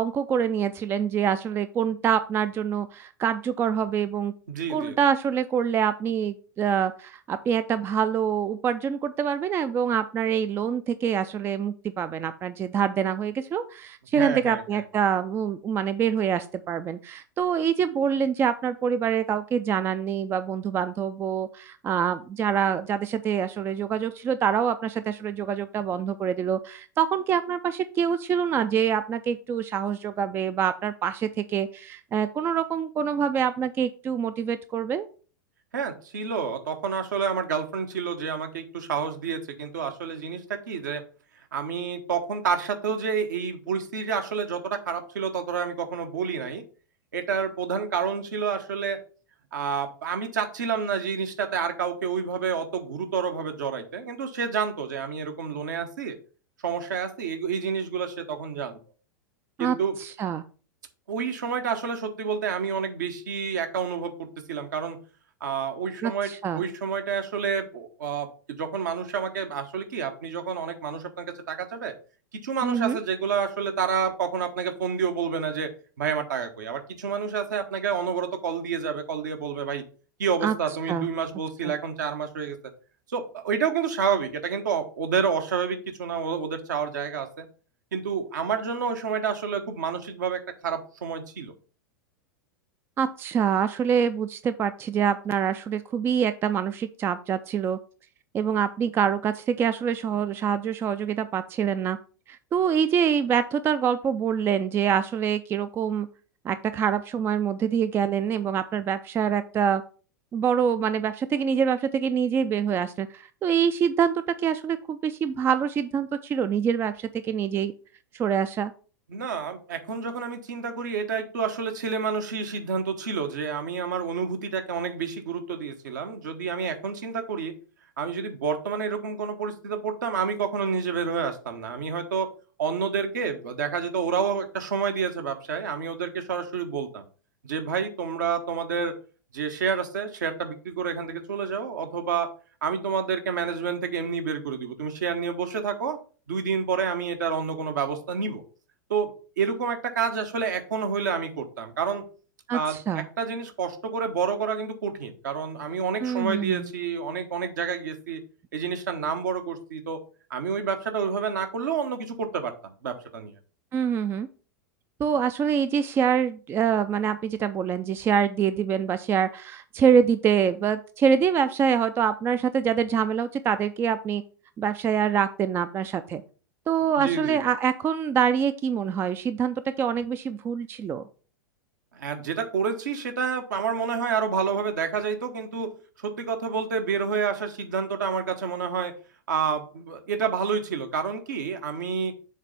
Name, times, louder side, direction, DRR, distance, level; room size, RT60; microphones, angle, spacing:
voice 1, 0.0-4.3 4.7-35.1 59.6-60.4 66.0-66.6 72.6-73.0 80.4-80.5 80.9-81.1 81.6-81.7 93.0-97.8 98.3-102.0 102.3-106.1 106.4-109.8 110.3-117.7 118.1-118.7 152.5-153.1 156.0-156.7 163.7-164.3 165.0-174.2 174.6-176.2 176.7-181.0, right 8 dB, 20° right, 12 dB, 0.4 m, -25 dB
voice 2, 4.5-5.0 14.1-14.8 35.7-41.0 41.5-46.6 47.1-49.0 49.5-56.2 56.6-58.8 59.6-60.0 61.1-65.0 65.4-71.9 72.3-75.7 76.0-79.8 80.2-82.6 83.1-87.4 87.9-91.5 119.1-127.5 128.0-132.3 132.6-137.0 137.4-138.9 139.3-142.3 142.6-146.0 146.3-148.4 148.9-152.0 152.5-158.2 158.5-160.0 160.3-163.3 177.0-177.4 181.9-185.7 186.0-188.9 189.3-192.1, right 6 dB, 65° right, 6 dB, 1.1 m, -29 dB
7.3 x 3.2 x 5.4 m, 0.38 s
figure-of-eight pair, 90°, 11 cm